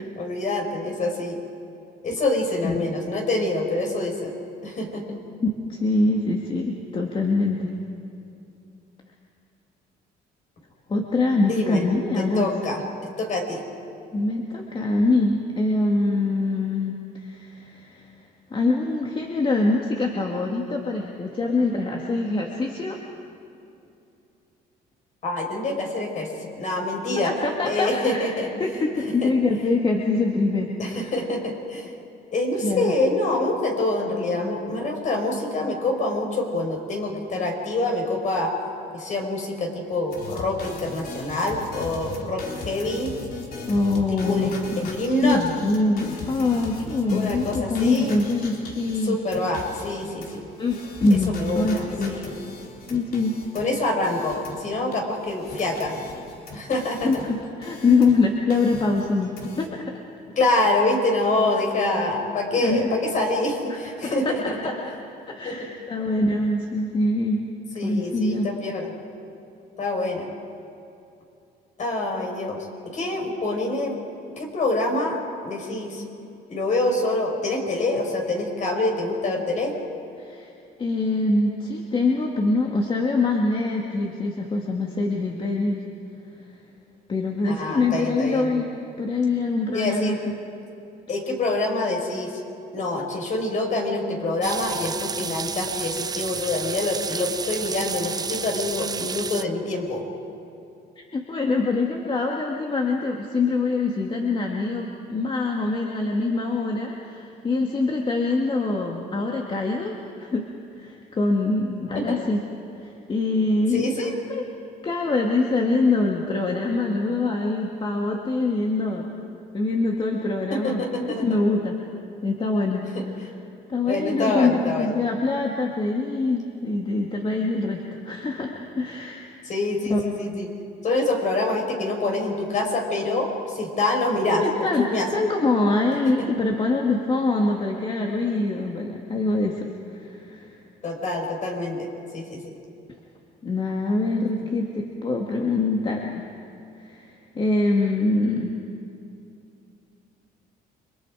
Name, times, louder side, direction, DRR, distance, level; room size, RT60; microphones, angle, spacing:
voice 1, 0.2-1.4 2.0-4.3 4.6-5.0 11.4-11.9 12.2-13.6 25.2-26.3 26.6-27.3 27.6-28.5 29.2-29.3 30.8-31.9 32.3-38.5 38.9-43.1 44.1-45.4 47.1-48.2 49.0-50.5 51.3-52.3 53.5-56.0 56.5-57.1 60.4-64.6 65.4-65.7 67.8-68.9 69.8-70.3 71.8-72.6 72.9-74.0 74.4-75.2 75.4-76.0 76.5-79.7 87.5-88.5 89.7-90.2 91.1-92.3 92.7-100.0 111.9-112.2 113.7-114.2 120.5-121.3 122.9-123.1 123.9-124.9 129.4-130.5 130.8-134.4 134.8-135.1 136.1-136.3 140.8-141.9 142.1-142.5 144.3-144.5, left 2 dB, 45° left, 2 dB, 5.3 m, -26 dB
voice 2, 5.4-7.7 10.9-12.5 14.1-18.0 18.5-23.0 27.2-28.3 28.6-31.1 32.6-32.9 43.7-44.5 45.2-49.2 50.6-52.2 52.9-53.4 57.0-60.0 62.5-62.8 63.7-64.8 65.3-67.4 67.8-68.5 80.2-80.5 80.8-85.8 87.1-88.6 89.0-90.2 101.0-110.5 110.7-112.4 112.8-114.4 114.8-119.1 119.5-121.8 122.2-122.8 123.7-129.3 129.9-130.0 134.3-139.7 139.9-140.5 143.4-146.4 146.8-148.5, left 3 dB, 30° left, 0 dB, 2.1 m, -24 dB
sound 1, 40.1-54.9 55.2-58.2 58.5-59.7, left 3 dB, 60° left, 3.8 m, -38 dB
sound 2, 94.4-99.4, right 5 dB, 25° right, 0.5 m, -31 dB
29.5 x 23.5 x 5.0 m, 2.7 s
cardioid pair, 110°, 17 cm